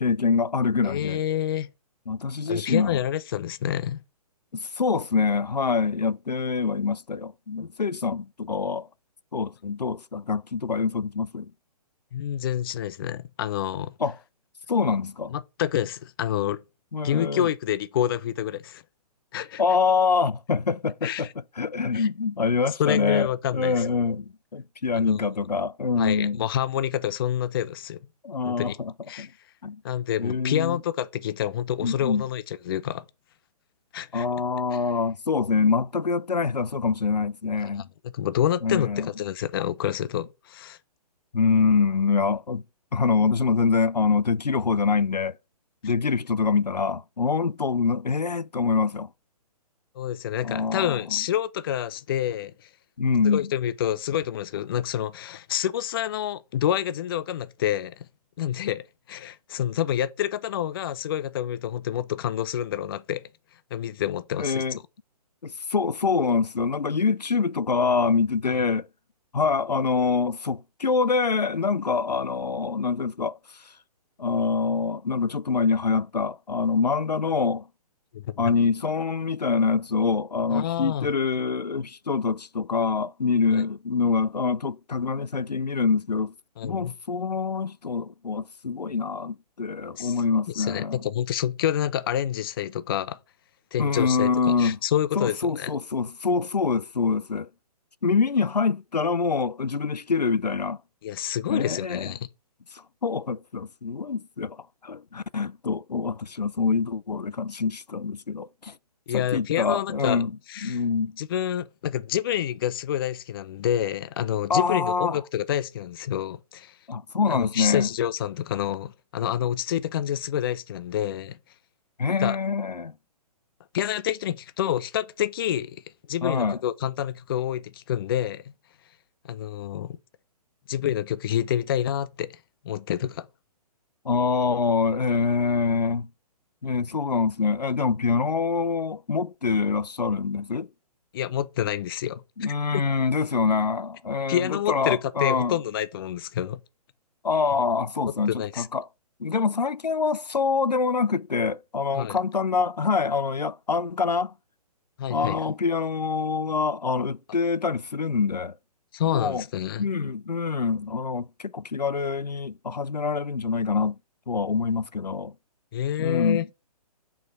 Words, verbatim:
経験があるぐらいで、ええ私自ー、あ、ピアノや身は、られてたんですね。そうですね、はい、やってはいましたよ。せいじさんとかは、そうですね、どうですか？楽器とか演奏できます？全然しないですね。あの、あ、そうなんですか。全くです。あの、義え務教ー、育でリコーダー吹いたぐらいです。ああありましそれぐらいわたね。うかんないです。んうん。ピアニカあの、とか。うはい、もうん。ハーモニカとかそんな程度ですよ。本当に。ああ、なんで、えもうピアノー、とかって聞いたら本当恐れおのうんうん。のいちゃうというか、ああ、そうですね。全くやってない人はそうかもしれないですね。あなんかもうどうなっうてんのって感じん。なんですよね、僕からすると。うん。いや、あの、私も全然、あの、できる方じゃないんで、できる人とか見たら、本当、ええー、と思いますよ。そうですよね。なんあか多分素あ、人からして、うすごいん。人見るとすごいと思うんですけど、なんかその、凄さの度合いが全然わかんなくて、なんで、その多分やってる方の方がすごい方を見ると本当にもっと感動するんだろうなって、見てて思ってます、いつえも。ー、そう、そうなんですよ。なんか YouTube とか見てはい。て、はい、あの、即興で、なんか、あの、なんていうんですか、あの、なんかちょっと前に流行った、あの、漫画のアニソンみたいなやつを、あの、弾いてある人たちとか見あ、はい、るのが、あ、と、たくまに最近見るんですけど、もう、はい。その人はすごいなって思いますね。ですよね。なんか本当即興でなんかアレンジしたりとか、う転調したりとか、ーん。そういうことそうそうそですよね。うそう、そう、そうです、そうです。耳に入ったらもう自分で弾けるみたいな。いや、すえごいですよね。え、そうですよ、すごいですよ。と、私はそういうところで感心してたんですけど。さっきいや、ピアノ言った、なんか、うん、うん。自分、なんかジブリがすごい大好きなんで、あの、ジブリの音楽あとか大好きなんですよ。あ、そうなんあの、ですね。久石譲さんとかの、あの、あの落ち着いた感じがすごい大好きなんで、へなんか、え、ピアノやってる人に聞くと、比較的ジブリの曲はは簡単な曲が多いって聞くんで、あの、ジブリの曲弾いてみたいなって思ったりとか。い。ああ、ええ、ええ、そうなんですね。え、でもピアノ持ってらっしゃるんです？いや、持ってないんですよ。うーん、ですよね。えー、だピアノ持ってるったら、家庭ほとんどうん。ないと思うんですけど、ああ、そう持っですね。ちょてないです。っと高い。でも最近はそうでもなくて、あの、はい。簡単な、はい、あの、や、安価な、はいはいはい。あの、ピアノが、あの、売ってたりするんで、そうなんですもう、ね。うん、うん、あの、結構気軽に始められるんじゃないかなとは思いますけど、うん。ええ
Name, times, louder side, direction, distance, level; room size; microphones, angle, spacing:
voice 1, 0.0-1.2 2.1-3.0 4.5-8.9 9.3-11.5 14.0-14.2 14.7-15.3 16.9-17.4 19.6-21.3 21.6-26.4 28.2-28.9 29.2-29.3 29.6-29.8 30.2-30.8 31.8-32.2 34.1-37.9 38.6-39.1 41.3-42.6 42.9-45.4 45.8-49.1 50.4-51.0 53.0-53.5 64.4-64.8 65.4-68.9 69.3-73.4 74.2-77.6 78.4-86.3 86.6-91.0 93.8-94.8 95.2-97.5 98.0-100.8 101.5-102.1 102.7-104.6 104.8-108.7 109.1-110.3 110.6-111.1 114.5-115.2 116.9-117.9 122.0-122.9 126.2-126.6 134.0-136.1 136.6-140.7 142.4-145.6 147.2-148.9 149.2-154.3 155.1-158.5 159.1-159.4 159.8-164.0 164.3-165.3 166.0-166.5, left 5 dB, 85° left, 0.5 m, -25 dB
voice 2, 0.8-1.7 2.5-4.0 12.1-13.9 15.3-16.6 17.0-18.8 19.3-19.6 21.0-21.3 21.9-22.1 22.8-23.9 24.9-25.2 26.0-28.0 28.5-28.8 29.1-29.3 29.8-33.0 33.9-34.3 38.1-40.8 50.0-52.5 53.2-58.1 58.4-63.2 63.7-64.6 68.4-68.6 78.1-78.4 80.5-81.1 83.5-83.6 86.6-86.9 90.0-90.1 90.5-93.2 93.7-94.3 94.6-95.7 101.0-102.3 109.1-110.2 110.5-110.8 111.2-116.7 117.3-121.4 122.2-122.4 123.7-125.8 126.1-128.4 129.3-130.0 130.7-132.4 132.6-133.3 141.1-142.2 142.7-142.8 144.3-146.6 148.3-148.7 151.9-152.2 155.0-155.4 158.9-159.9 165.7-166.5, left 10 dB, 35° left, 0.4 m, -28 dB
5.7 x 4.8 x 6.5 m
figure-of-eight pair, 130°, 20 cm